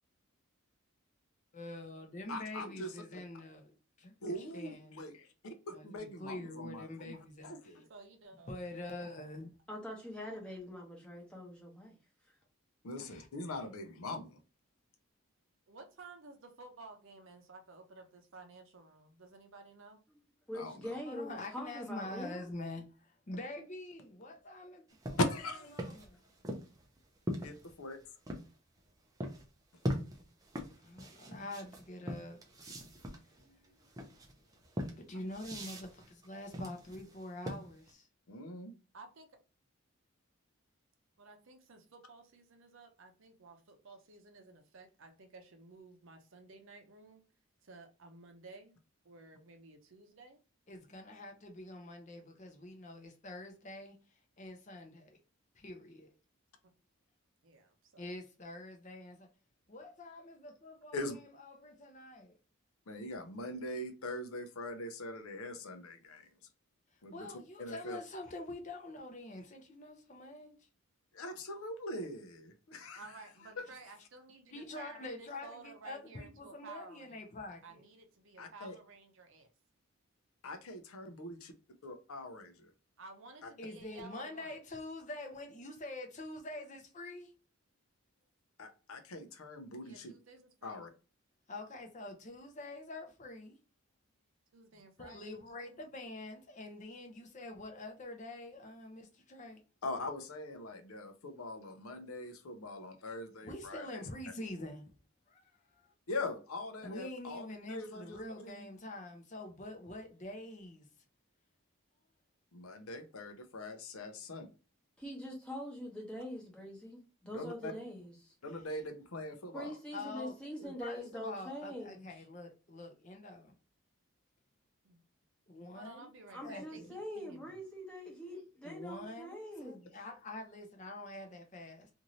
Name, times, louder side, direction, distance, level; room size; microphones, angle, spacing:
voice 1, 1.5-5.0 5.7-7.5 8.5-9.5 13.0-13.6 21.1-24.8 25.1-25.4 25.7-26.2 30.8-32.4 35.0-38.1 50.7-54.0 54.4-55.2 55.6-56.1 58.0-59.3 59.7-61.0 61.4-62.3 67.1-70.6 74.5-77.8 83.6-87.3 91.5-93.6 95.0-99.6 103.4-104.9 105.3-105.9 106.8-110.9 119.9-123.5 125.5-126.1 126.4-126.9 128.6-129.4 129.6-131.9, left 2 dB, 35° left, 0.6 m, -46 dB
voice 2, 2.3-2.9 4.2-7.8 12.8-14.4 20.5-20.8 25.2-25.7 27.4-28.0 38.3-38.7 60.9-61.2 62.9-66.3 67.0-67.3 67.6-68.0 71.1-73.1 73.6-73.7 78.4-78.7 80.4-81.5 81.8-82.7 88.6-90.1 90.6-90.9 99.8-104.0 106.1-108.7 112.5-114.5 117.2-117.7 118.4-119.7, left 1 dB, 80° left, 0.6 m, -41 dB
voice 3, 7.9-8.5 8.8-9.3 15.7-20.0 38.9-39.3 41.2-47.2 47.6-48.8 49.0-50.4 57.4-58.1 72.9-79.5 83.0-84.6 89.8-90.8 94.5-95.9 102.2-102.3 103.1-103.2 124.8-125.0 125.7-127.6, right 3 dB, 60° right, 0.6 m, -54 dB
voice 4, 9.7-12.0 20.5-22.5 115.0-118.3 119.5-122.1 126.3-129.9, equal, 5° left, 0.8 m, -44 dB
sound 1, 24.9-28.5 29.2-29.5 29.8-37.9, equal, 15° right, 0.4 m, -41 dB
2.6 x 2.6 x 3.0 m
head